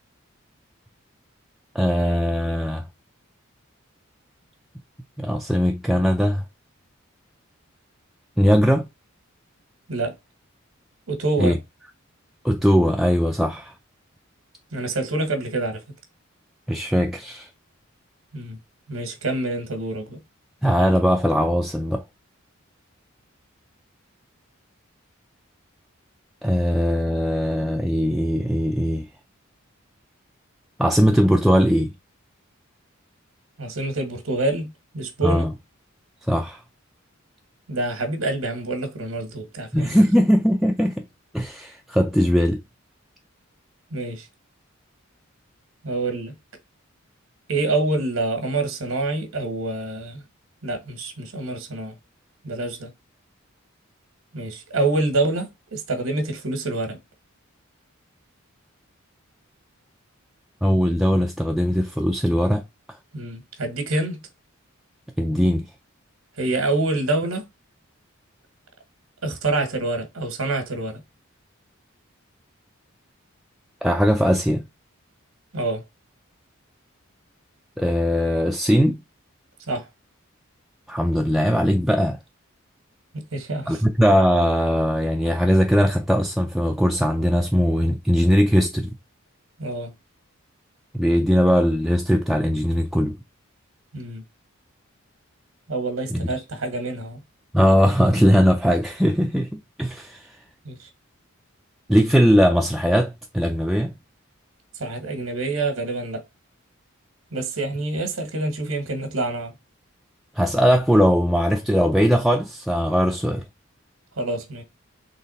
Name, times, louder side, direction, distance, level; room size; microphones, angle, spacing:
voice 1, 1.7-2.9 5.2-6.4 8.4-8.8 11.4-11.6 12.4-13.7 16.7-17.5 20.6-22.0 26.4-29.1 30.8-31.9 35.2-35.5 36.3-36.6 39.7-41.0 41.3-42.6 60.6-62.6 65.2-65.7 73.8-74.6 77.8-79.0 80.9-82.2 83.7-88.9 90.9-93.2 96.1-96.3 97.5-100.4 101.9-103.9 110.4-113.4, equal, ahead, 0.3 m, -20 dB
voice 2, 11.1-11.6 14.7-15.8 18.3-18.6 18.9-20.2 33.6-35.5 37.7-40.0 43.9-44.3 45.8-46.3 47.5-50.2 50.6-51.9 52.4-52.9 54.3-57.0 63.1-64.2 66.4-67.4 69.2-71.0 75.5-75.8 79.7-79.9 83.1-83.8 89.6-89.9 93.9-94.2 95.7-97.2 100.6-100.9 104.8-106.2 107.3-109.5 114.2-114.6, right 2 dB, 85° right, 1.4 m, -26 dB
4.0 x 3.2 x 4.1 m
head